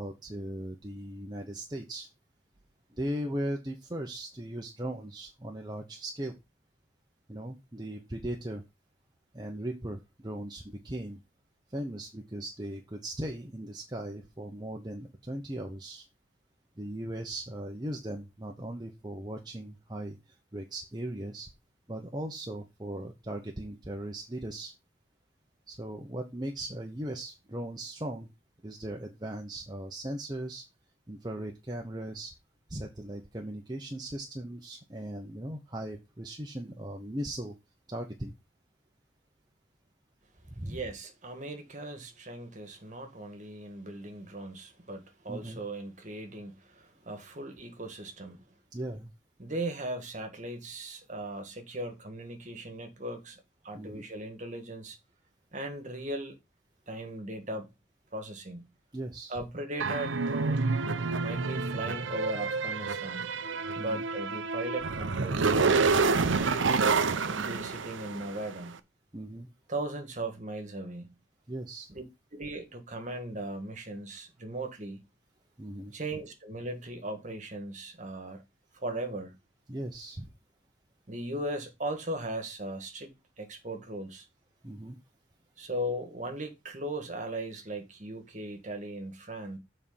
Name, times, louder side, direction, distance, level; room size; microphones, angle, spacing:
voice 1, 0.0-2.1 2.9-6.4 7.3-8.6 9.3-11.2 11.7-16.1 16.8-20.2 20.5-21.5 21.9-24.7 25.7-28.3 28.6-30.6 31.1-32.3 32.7-37.5 37.9-38.3 40.6-40.8 45.3-45.6 48.7-49.1 53.7-54.0 58.9-59.4 63.8-64.0 69.1-69.5 71.5-71.9 75.6-75.9 79.7-80.3 84.6-85.0, right 1 dB, 20° right, 0.9 m, -38 dB
voice 2, 40.6-48.5 49.4-55.0 55.5-56.4 56.9-57.7 58.1-58.7 59.3-60.7 61.2-63.3 63.7-66.5 67.3-68.7 69.7-71.1 71.9-72.0 72.3-75.0 75.9-78.4 78.7-79.3 81.1-84.3 85.6-89.6, right 1 dB, 40° right, 1.6 m, -38 dB
sound 1, 59.8-68.5, right 4 dB, 75° right, 0.7 m, -28 dB
7.3 x 4.3 x 5.5 m
head